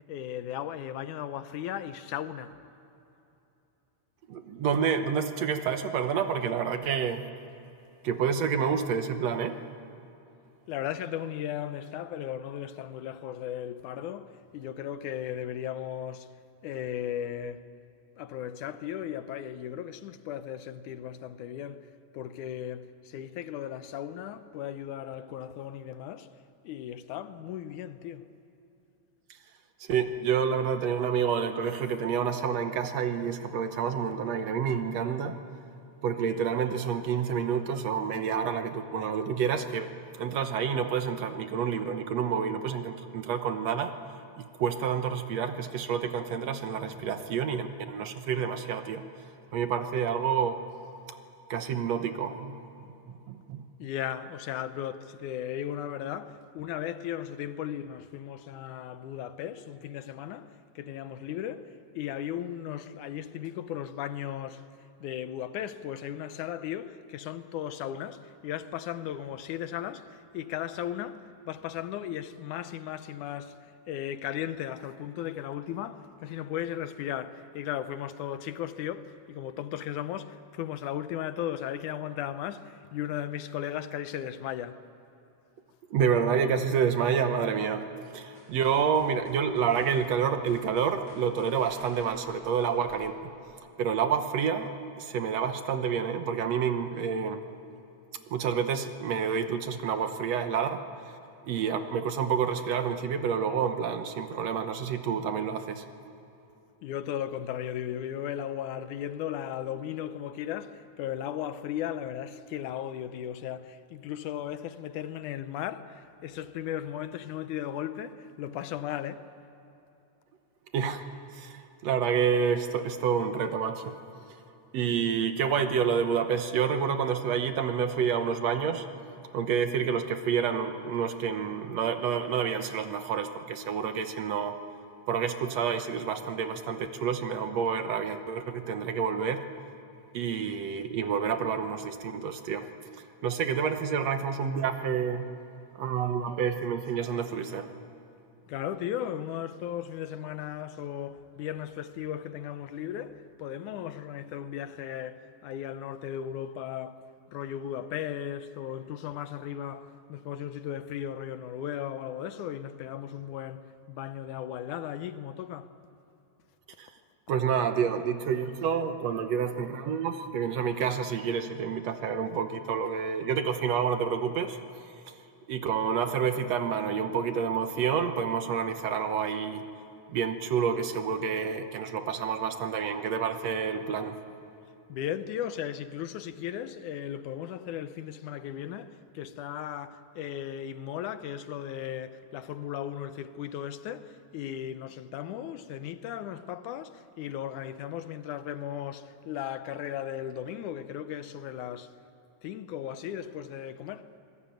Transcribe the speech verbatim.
eh, de agua, eh, baño de agua fría y sauna. ¿Dónde, ¿Dónde has dicho que está eso? Perdona, porque la verdad que, que puede ser que me guste ese plan, ¿eh? La verdad es que no tengo ni idea de dónde está, pero no debe estar muy lejos del Pardo y yo creo que deberíamos eh, aprovechar, tío, y yo creo que eso nos puede hacer sentir bastante bien, porque se dice que lo de la sauna puede ayudar al corazón y demás, y está muy bien, tío. Sí, yo la verdad tenía un amigo en el colegio que tenía una sauna en casa y es que aprovechamos un montón ahí. A mí me encanta porque literalmente son quince minutos o media hora, la que tú, bueno, lo que tú quieras, que entras ahí y no puedes entrar ni con un libro, ni con un móvil, no puedes entrar con nada y cuesta tanto respirar que es que solo te concentras en la respiración y en, en no sufrir demasiado, tío. A mí me parece algo casi hipnótico. Ya, yeah, o sea, bro, si te digo una verdad, una vez, tío, en nuestro tiempo nos fuimos a Budapest un fin de semana que teníamos libre y había unos, allí es típico por los baños de Budapest, pues hay una sala, tío, que son todos saunas y vas pasando como siete salas y cada sauna vas pasando y es más y más y más eh, caliente hasta el punto de que la última casi no puedes respirar. Y claro, fuimos todos chicos, tío, y como tontos que somos, fuimos a la última de todos a ver quién aguantaba más y uno de mis colegas casi se desmaya. De verdad que casi se desmaya, madre mía. Yo, mira, yo la verdad que el calor, el calor lo tolero bastante mal, sobre todo el agua caliente. Pero el agua fría se me da bastante bien, ¿eh? Porque a mí me, eh, muchas veces me doy duchas con agua fría helada y me cuesta un poco respirar al principio, pero luego en plan sin problema. No sé si tú también lo haces. Yo todo lo contrario, tío. Yo, yo el agua ardiendo la domino como quieras, pero el agua fría la verdad es que la odio, tío. O sea, incluso a veces meterme en el mar, estos primeros momentos, si no me tiro de golpe, lo paso mal, ¿eh? La verdad que esto es todo un reto, macho. Y qué guay, tío, lo de Budapest. Yo recuerdo cuando estuve allí también me fui a unos baños, aunque decir que los que fui eran unos que no, no, no debían ser los mejores, porque seguro que siendo, por lo que he escuchado, hay sitios bastante, bastante chulos y me da un poco de rabia. Yo creo que tendré que volver y, y volver a probar unos distintos, tío. No sé, ¿qué te parece si organizamos un viaje a Budapest y me enseñas dónde fuiste? Claro, tío, uno de estos fines de semana o viernes festivos que tengamos libre, podemos organizar un viaje ahí al norte de Europa, rollo Budapest, o incluso más arriba nos podemos ir a un sitio de frío, rollo Noruega o algo de eso, y nos pegamos un buen baño de agua helada allí, como toca. Pues nada, tío, dicho y hecho, cuando quieras cerramos, te vienes a mi casa si quieres y te invito a hacer un poquito lo que... Yo te cocino algo, no te preocupes. Y con una cervecita en mano y un poquito de emoción podemos organizar algo ahí bien chulo que seguro que, que nos lo pasamos bastante bien. ¿Qué te parece el plan? Bien, tío, o sea, incluso si quieres eh, lo podemos hacer el fin de semana que viene, que está eh, Imola, que es lo de la Fórmula uno, el circuito este, y nos sentamos, cenita, unas papas y lo organizamos mientras vemos la carrera del domingo, que creo que es sobre las cinco o así después de comer.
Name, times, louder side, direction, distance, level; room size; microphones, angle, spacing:
voice 1, 0.1-2.6 10.7-16.3 16.6-17.6 18.2-26.3 26.6-28.3 53.8-64.7 65.0-73.6 73.9-84.8 106.8-119.3 148.5-157.0 157.3-165.7 184.9-202.0 202.4-204.1, left 10 dB, 85° left, 2.3 m, -36 dB
voice 2, 4.3-7.2 8.0-9.6 29.8-35.4 36.0-39.9 40.2-43.9 44.4-49.0 49.5-50.6 51.5-52.6 53.3-53.6 85.9-87.8 88.1-93.3 93.8-94.7 95.0-97.4 98.3-100.8 101.4-105.8 120.7-121.0 121.3-124.0 124.7-128.9 129.3-134.6 135.1-139.4 140.1-142.7 143.2-145.4 145.8-147.7 166.8-166.9 167.3-174.6 175.5-179.6 180.1-184.2, right 7 dB, 65° right, 2.0 m, -28 dB
sound 1, 88.3-93.6, equal, 10° left, 7.7 m, -54 dB
26.0 x 20.0 x 9.1 m
omnidirectional pair, 3.5 m